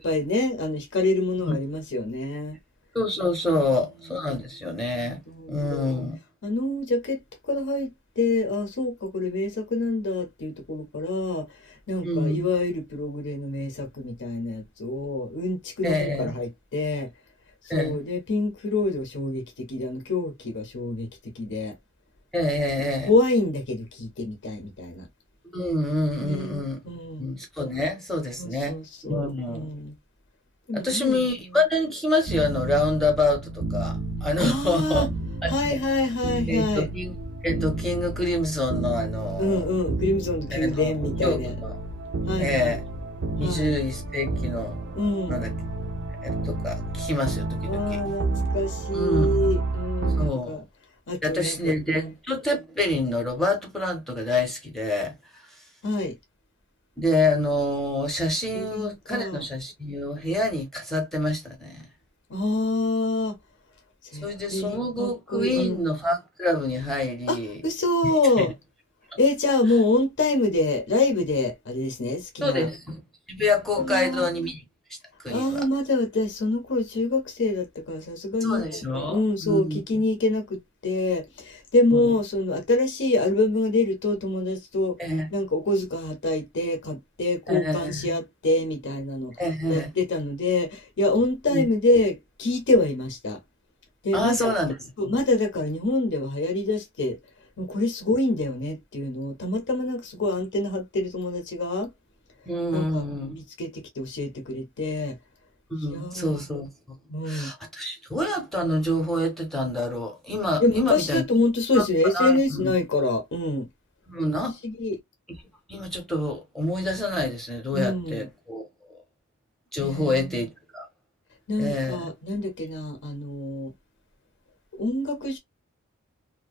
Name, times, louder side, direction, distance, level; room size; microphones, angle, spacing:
voice 1, 0.0-2.6 3.5-3.6 4.0-4.4 5.0-5.9 6.4-7.2 7.5-7.9 8.2-17.1 17.7-21.1 21.4-21.7 22.8-25.1 26.2-27.3 28.4-30.0 30.7-31.6 34.4-35.1 35.5-36.9 39.4-41.6 42.3-42.8 43.4-43.7 44.9-45.4 47.7-50.6 51.1-52.1 55.8-56.2 58.2-59.5 62.3-63.4 64.1-65.8 67.3-68.5 69.2-72.7 73.7-74.5 75.3-93.4 94.0-94.6 95.0-97.2 97.6-101.9 102.7-105.1 105.9-106.4 107.1-107.5 110.6-113.7 114.6-115.0 117.7-118.3 119.8-120.5 121.5-123.7 124.8-125.4, left 2 dB, 55° left, 0.6 m, -26 dB
voice 2, 2.9-5.2 5.5-6.2 12.0-12.5 15.8-16.3 17.7-18.0 22.3-23.1 25.5-26.8 27.2-29.7 30.7-35.1 35.4-35.8 36.5-37.1 37.4-39.6 40.5-40.9 41.2-41.8 42.4-42.8 43.4-44.8 45.3-45.5 46.2-48.1 48.9-49.5 50.2-50.6 51.2-55.1 57.0-61.9 64.2-67.6 68.4-68.5 69.1-69.2 72.4-73.0 73.3-74.6 75.2-75.7 78.4-79.8 81.9-82.1 85.0-85.3 87.5-88.2 89.4-89.9 91.5-91.6 94.1-95.1 102.5-103.3 105.7-106.7 107.3-111.2 111.7-112.7 114.1-114.6 115.7-118.6 119.7-120.9 121.6-122.1, left 1 dB, ahead, 0.7 m, -27 dB
sound 1, 32.3-50.3, right 2 dB, 55° right, 0.4 m, -30 dB
2.5 x 2.1 x 2.3 m
head